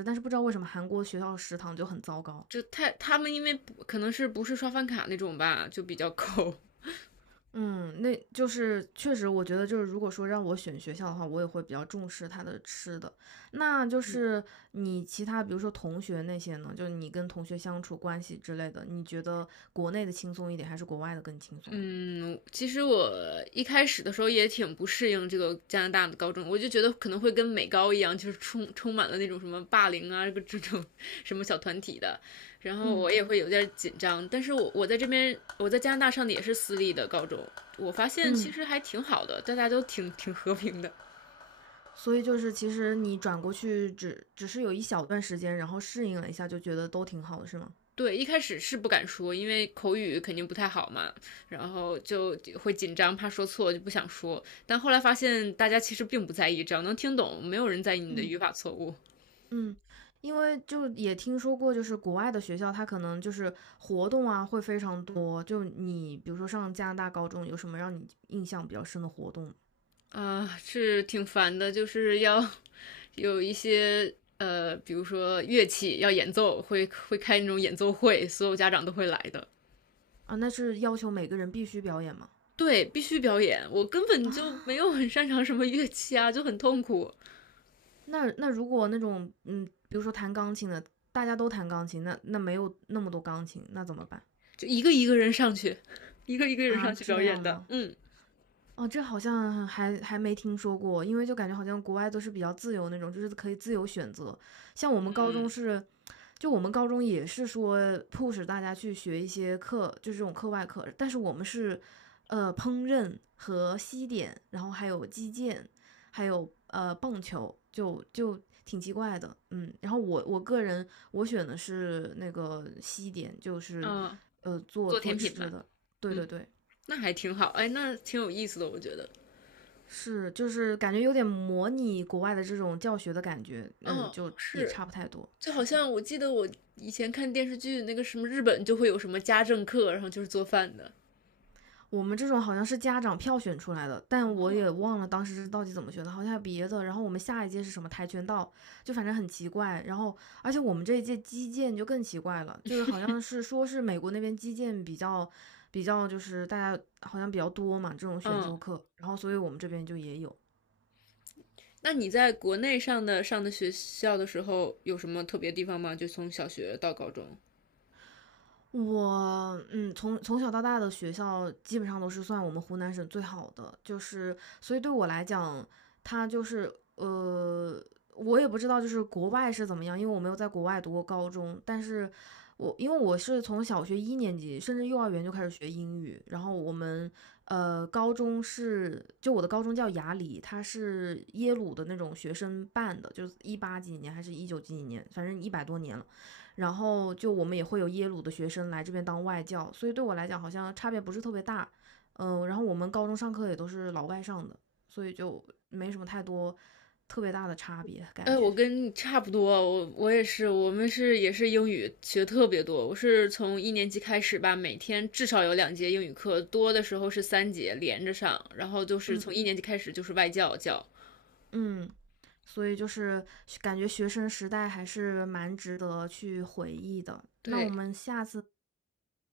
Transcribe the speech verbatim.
但是不知道为什么韩国学校食堂就很糟糕，就太他们因为可能是不是刷饭卡那种吧，就比较抠。嗯，那就是确实我觉得就是如果说让我选学校的话，我也会比较重视它的吃的。那就是你其他比如说同学那些呢，就是你跟同学相处关系之类的，你觉得国内的轻松一点还是国外的更轻松？嗯，其实我一开始的时候也挺不适应这个加拿大的高中，我就觉得可能会跟美高一样，就是充充满了那种什么霸凌啊，这种什么小团体的，然后我也会有点紧张、嗯、但是我我在这边我在加拿大上的也是私立的高中，我发现其实还挺好的、嗯、大家都挺挺和平的。所以就是其实你转过去只只是有一小段时间，然后适应了一下就觉得都挺好的是吗？对，一开始是不敢说，因为口语肯定不太好嘛，然后就会紧张，怕说错就不想说，但后来发现大家其实并不在意，只要能听懂，没有人在意你的语法错误。嗯，因为就也听说过就是国外的学校它可能就是活动啊会非常多，就你比如说上加拿大高中有什么让你印象比较深的活动啊？是挺烦的，就是要有一些呃比如说乐器要演奏，会会开那种演奏会，所有家长都会来的啊。那是要求每个人必须表演吗？对，必须表演，我根本就没有很擅长什么乐器啊，就很痛苦。那那如果那种嗯，比如说弹钢琴的，大家都弹钢琴，那那没有那么多钢琴，那怎么办？就一个一个人上去，一个一个人上去表演的。啊、嗯，哦，这好像还还没听说过，因为就感觉好像国外都是比较自由那种，就是可以自由选择。像我们高中是，嗯、就我们高中也是说 push 大家去学一些课，就是这种课外课，但是我们是呃烹饪和西点，然后还有击剑，还有呃棒球。就就挺奇怪的，嗯，然后我我个人我选的是那个西点，就是、嗯、呃做做甜品的，对对对、嗯，那还挺好，哎，那挺有意思的，我觉得是，就是感觉有点模拟国外的这种教学的感觉，嗯，哦、就也差不太多，就好像我记得我以前看电视剧那个什么日本就会有什么家政课，然后就是做饭的。我们这种好像是家长票选出来的，但我也忘了当时是到底怎么选的，好像还有别的。然后我们下一届是什么跆拳道，就反正很奇怪。然后而且我们这一届击剑就更奇怪了，就是好像是说是美国那边击剑比较比较就是大家好像比较多嘛，这种选修课、嗯、然后所以我们这边就也有。那你在国内上的上的学校的时候有什么特别地方吗？就从小学到高中？我嗯，从从小到大的学校基本上都是算我们湖南省最好的，就是所以对我来讲，它就是呃，我也不知道就是国外是怎么样，因为我没有在国外读过高中，但是我因为我是从小学一年级甚至幼儿园就开始学英语，然后我们呃高中是就我的高中叫雅礼，它是耶鲁的那种学生办的，就是一八几年还是一九几几年，反正一百多年了。然后就我们也会有耶鲁的学生来这边当外教，所以对我来讲好像差别不是特别大，嗯、呃，然后我们高中上课也都是老外上的，所以就没什么太多特别大的差别感觉。哎，我跟你差不多，我我也是，我们是也是英语学特别多，我是从一年级开始吧，每天至少有两节英语课，多的时候是三节连着上，然后就是从一年级开始就是外教教，嗯。所以就是感觉学生时代还是蛮值得去回忆的。那我们下次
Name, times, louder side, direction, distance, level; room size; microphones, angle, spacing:
voice 1, 0.0-2.4 7.5-21.8 32.8-33.1 38.2-38.5 42.0-47.7 58.1-58.3 59.5-69.5 80.3-82.3 84.3-84.8 88.1-90.8 91.1-94.2 96.7-97.6 98.8-105.8 106.1-116.5 116.7-118.4 118.7-124.1 124.4-125.6 126.0-126.4 129.9-135.6 141.9-160.3 168.0-168.3 168.7-175.7 176.0-176.7 177.0-177.8 178.1-204.5 204.9-205.4 205.7-206.7 207.1-208.4 219.1-219.2 221.5-221.9 222.5-227.2 227.5-228.4, right 5 dB, 60° right, 0.4 m, -33 dB
voice 2, 2.5-3.6 3.9-6.6 6.8-7.1 14.1-14.2 21.7-37.5 37.8-40.9 48.0-59.0 70.1-74.1 74.4-79.4 82.6-87.4 94.6-97.9 105.2-105.4 123.8-124.2 124.9-125.5 126.1-126.2 126.9-129.1 133.9-134.1 134.4-134.8 135.4-140.9 152.7-152.8 158.2-158.5 161.8-167.4 208.3-221.1 227.4-227.7, left 6 dB, 45° left, 0.3 m, -29 dB
sound 1, 32.8-43.7, left 5 dB, 20° left, 0.7 m, -52 dB
4.6 x 4.0 x 2.4 m
head